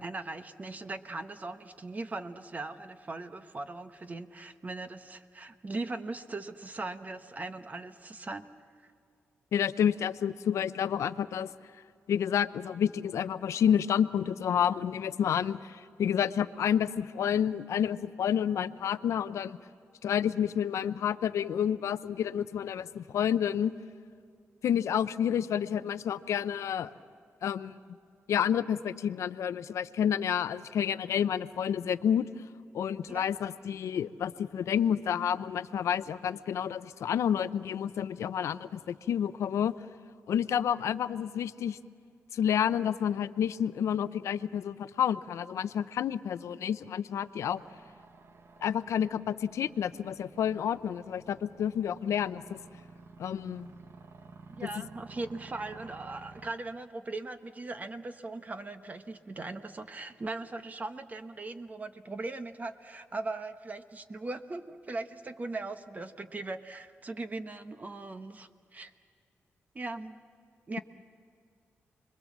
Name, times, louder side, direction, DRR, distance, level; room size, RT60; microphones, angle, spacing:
voice 1, 0.0-8.5 33.1-33.3 54.5-68.9 69.7-70.2 70.7-70.8, right 2 dB, 35° right, 9 dB, 1.2 m, -39 dB
voice 2, 9.5-11.5 12.1-19.6 20.0-23.7 24.6-26.9 27.4-27.8 28.3-32.3 32.7-39.7 40.3-41.8 42.3-47.6 48.6-52.6 53.2-53.7 54.6-54.7, left 9 dB, 90° left, 13 dB, 0.6 m, -29 dB
sound 1, 47.5-56.5, right 4 dB, 55° right, 1.2 m, -52 dB
30.0 x 22.0 x 7.4 m, 2.3 s
cardioid pair, 90°, 5 cm